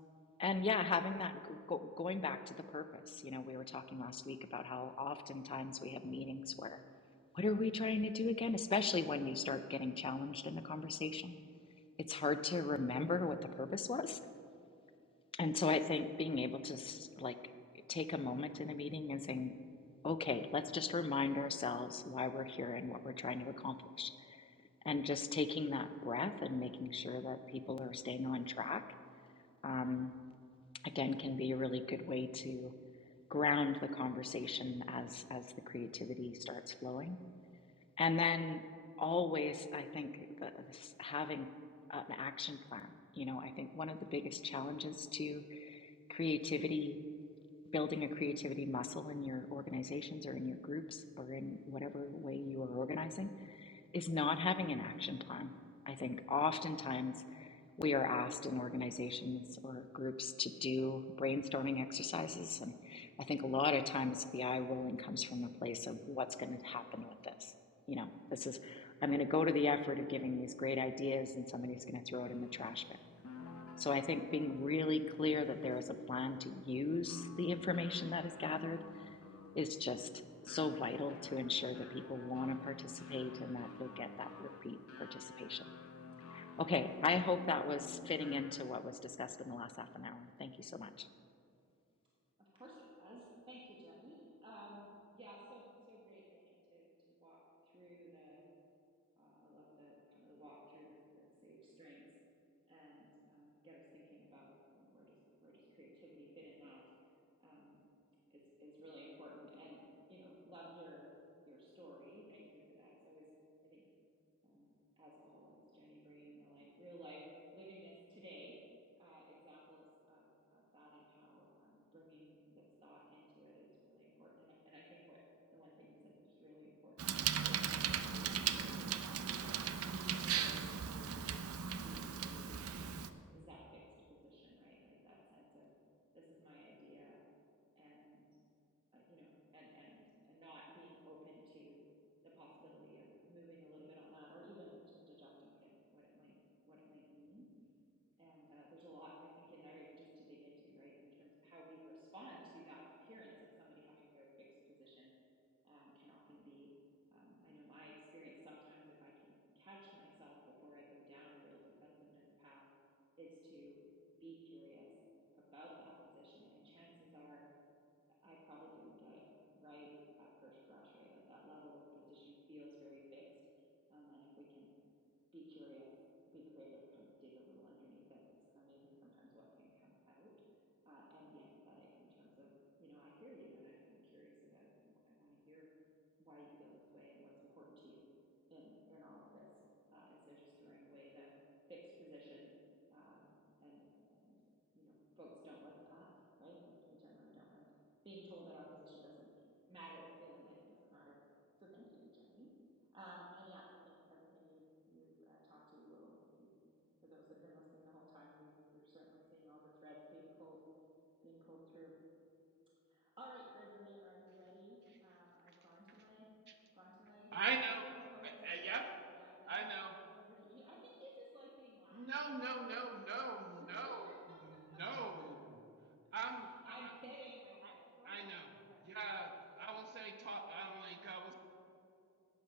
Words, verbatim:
and yeah, having that go, going back to the purpose. You know, we were talking last week about how oftentimes we have meetings where, what are we trying to do again? Especially when you start getting challenged in the conversation. It's hard to remember what the purpose was. And so I think being able to like take a moment in a meeting and saying, okay, let's just remind ourselves why we're here and what we're trying to accomplish. And just taking that breath and making sure that people are staying on track, um, again, can be a really good way to ground the conversation as, as the creativity starts flowing. And then always, I think that having an action plan. You know, I think one of the biggest challenges to creativity, building a creativity muscle in your organizations or in your groups or in whatever way you are organizing, is not having an action plan. I think oftentimes we are asked in organizations or groups to do brainstorming exercises. And I think a lot of times the I willing comes from a place of what's going to happen with this. You know, this is, I'm going to go to the effort of giving these great ideas and somebody's going to throw it in the trash bin. So I think being really clear that there is a plan to use the information that is gathered is just so vital to ensure that people want to participate and that they'll get that repeat participation. Okay, I hope that was fitting into what was discussed in the last half an hour. Thank you so much. Of course it was. Thank you, Jenny. Um, yeah, so so great, I think, to, to walk through the, uh, I love the kind of the walk through the, the SAGE strengths and um, get us thinking about, you know, where does where does creativity fit in that. Um, is is really important, and you know, love your your story. Thank you for that. So is I think um, as all as Jenny bringing the like real life living this today uh, examples of, of that and how um, bringing this thought into it is really important. And I, and I think what the one thing you said was really important. Is that fixed position, right? Like that sense of this is my idea, and uh, you know, and and and not being open to the possibility of moving a little bit on that, or even just adjusting it, what it might what it might mean. And uh, there's a lot, I think, in there just to dig into, right, in terms of how we respond to that appearance of somebody having a very fixed position. Um, can often be, um, I know my experience sometimes, if I can catch myself before I go down a real defensiveness path, is to be curious about that position. And chances are I probably would get it right at first brush, right? Like that level of position feels very fixed. Um, and if we can be curious, be creative, kind of dig a little underneath it, it's amazing sometimes what can come out. Uh, and be empathetic in terms of, you know, I hear you and I, I'm curious about, I want to hear why you feel this way and what's important to you in, in all of this. Uh, instead of just throwing away the fixed position. Um, and, and, you know, folks don't like that, right? Like we generally don't like being told that our position doesn't matter or feeling like it doesn't matter. So thank you, Jenny. Um, and yeah, I think everything you've, you've uh, talked to will, for those that have been listening the whole time, you, you're certainly seeing all the threads being pulled, being pulled through. All right, Gregory, are you ready? Um, I've gone to my, gone to my. I know. Uh, yep. Yeah, no, I know. Over to you. I think you just like being loud. No, no, no, no, no, no. I'm. I'm uh, kidding. I, I, I know. Yeah, I will say. Talk. I'm like I was.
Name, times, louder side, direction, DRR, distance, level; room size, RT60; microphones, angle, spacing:
voice 1, 0.4-6.8 7.3-11.4 12.0-14.2 15.3-17.4 17.9-19.5 20.0-24.5 24.8-28.8 29.6-30.1 30.8-32.7 33.3-37.2 38.0-38.6 39.0-41.5 41.9-47.0 47.7-55.5 55.9-67.5 67.9-73.0 73.8-79.1 79.6-80.1 80.4-85.7 86.3-91.1, left 4 dB, 25° left, 12 dB, 0.4 m, -38 dB
sound 1, 72.2-89.0, left 5 dB, 90° left, 0.8 m, -53 dB
voice 2, 92.4-98.4 99.2-102.1 102.7-106.8 107.4-107.8 108.3-109.8 110.1-111.1 111.5-113.3 113.6-113.8 114.4-117.2 117.5-118.5 119.0-125.2 125.5-129.8 130.2-131.3 131.8-132.9 133.3-133.8 134.1-135.7 136.1-137.2 137.7-138.3 138.9-141.8 142.2-146.4 146.7-147.5 148.2-154.3 154.7-155.1 155.6-156.7 157.1-162.6 163.2-163.8 164.2-164.9 165.4-167.4 168.2-173.2 173.9-174.7 175.3-175.9 176.3-178.2 178.5-180.3 180.8-182.5 182.8-185.7 186.2-188.0 188.5-189.5 189.9-191.3 191.6-192.5 192.9-193.3 193.6-194.3 194.7-196.1 196.4-197.6 198.0-199.3 199.7-201.2 201.6-202.5 202.9-210.6 211.2-211.9 212.9-216.3 216.7-217.3 217.7-218.8 219.1-219.7 220.1-223.3 223.8-224.8 226.4-228.8 229.5-229.6, equal, 25° right, -4 dB, 1.4 m, -58 dB
Bicycle, 127.0-133.1, right 8 dB, 85° right, 0.6 m, -38 dB
voice 3, 217.3-217.8 218.2-218.9 219.5-219.9 221.9-224.1 224.4-225.6 226.1-226.8 228.0-228.5 228.8-231.3, right 4 dB, 50° right, 5 dB, 1.0 m, -43 dB
11.5 x 8.7 x 5.4 m, 2.6 s
head